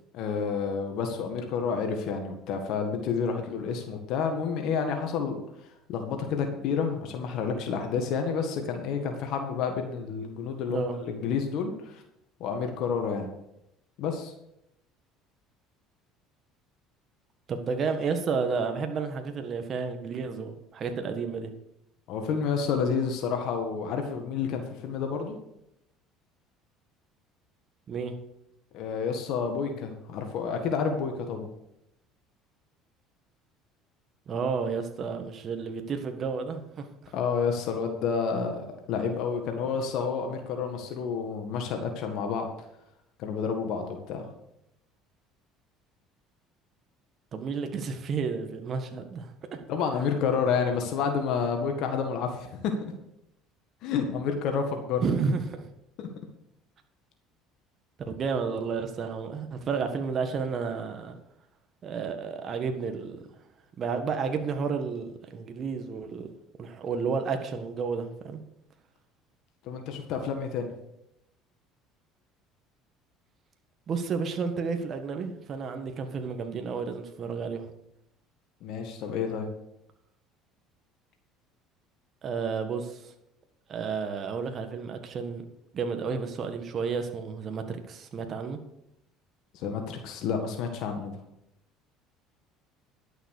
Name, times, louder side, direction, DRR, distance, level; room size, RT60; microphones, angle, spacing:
voice 1, 0.1-5.4 5.9-12.0 12.4-13.3 14.0-14.3 22.1-25.4 28.7-31.5 37.1-42.5 43.2-44.3 49.7-52.7 53.8-55.0 56.0-56.1 69.6-70.7 78.6-79.5 89.5-91.2, left 6 dB, 65° left, 4 dB, 1.7 m, -29 dB
voice 2, 17.5-21.5 27.9-28.1 34.3-37.1 47.3-49.6 55.0-55.7 58.0-61.2 61.8-63.2 63.8-66.3 66.6-68.4 73.9-77.7 82.2-83.1 83.7-85.4 85.7-88.6, right 5 dB, 45° right, 6 dB, 1.5 m, -31 dB
11.0 x 7.0 x 6.6 m, 0.82 s
supercardioid pair, 95°, 0 cm